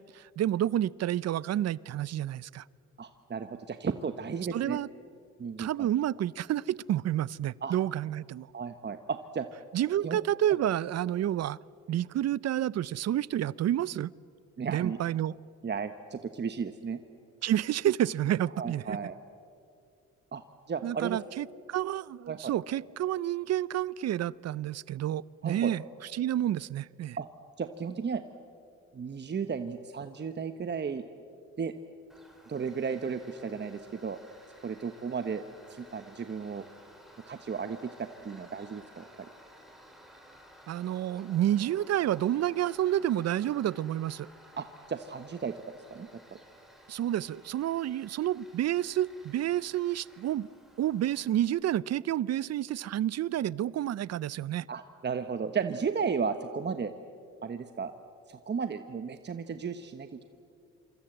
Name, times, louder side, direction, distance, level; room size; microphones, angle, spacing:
voice 1, 0.1-2.6 4.5-4.9 5.6-8.5 9.7-11.6 11.9-14.1 14.7-15.3 17.4-19.0 20.8-25.8 26.1-27.2 40.7-44.3 46.9-50.5 50.8-54.7, right 12 dB, 55° right, 0.6 m, -29 dB
voice 2, 3.0-4.8 5.4-5.9 7.6-7.8 8.5-9.5 10.0-10.2 14.6-15.0 15.6-17.0 18.5-19.2 20.3-20.4 20.7-21.2 22.3-22.5 25.4-25.7 27.2-27.3 27.6-28.2 28.9-31.0 31.6-31.7 32.5-34.2 34.6-35.4 35.7-36.6 37.3-39.1 44.6-46.1 54.7-56.9 57.4-57.9 58.3-60.2, right 6 dB, 35° right, 1.2 m, -34 dB
Tools, 32.1-51.4, equal, ahead, 5.2 m, -55 dB
27.0 x 25.5 x 8.0 m
cardioid pair, 90°, 30 cm